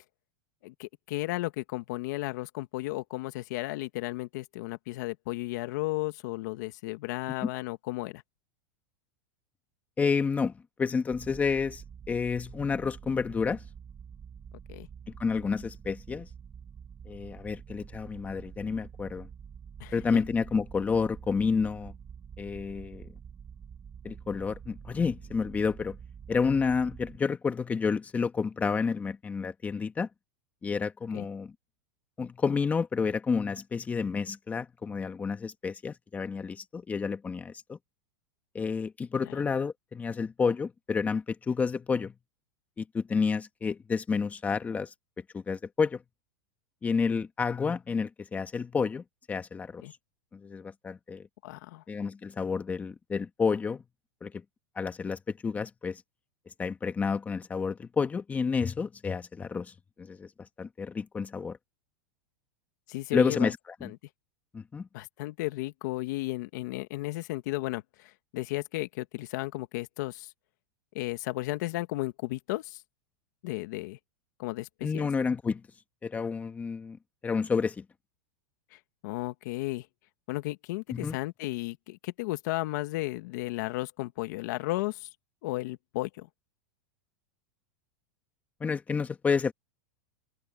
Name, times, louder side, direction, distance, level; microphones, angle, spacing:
voice 1, 0.6-8.2 14.7-14.9 19.8-20.2 31.1-31.3 49.8-49.9 51.4-51.8 62.9-63.5 63.8-63.9 64.9-70.3 70.9-72.8 73.4-74.0 74.4-75.1 78.7-79.9 80.3-85.1 85.4-86.3, left 19 dB, 60° left, 1.8 m, -34 dB
voice 2, 10.0-10.5 10.8-13.6 15.2-16.3 17.0-19.3 19.9-21.9 22.4-23.1 24.0-26.0 26.3-30.1 30.6-31.5 32.2-37.8 38.5-42.1 42.8-46.0 46.8-49.8 50.3-51.3 51.9-53.8 54.2-54.4 54.7-56.0 56.6-60.3 60.6-61.6 63.1-63.9 64.5-64.9 74.8-75.6 76.0-77.0 77.2-77.8 80.9-81.2 88.6-89.5, left 5 dB, 15° left, 1.5 m, -30 dB
sound 1, 11.1-27.2, right 7 dB, 20° right, 1.5 m, -47 dB
supercardioid pair, 140°, 11 cm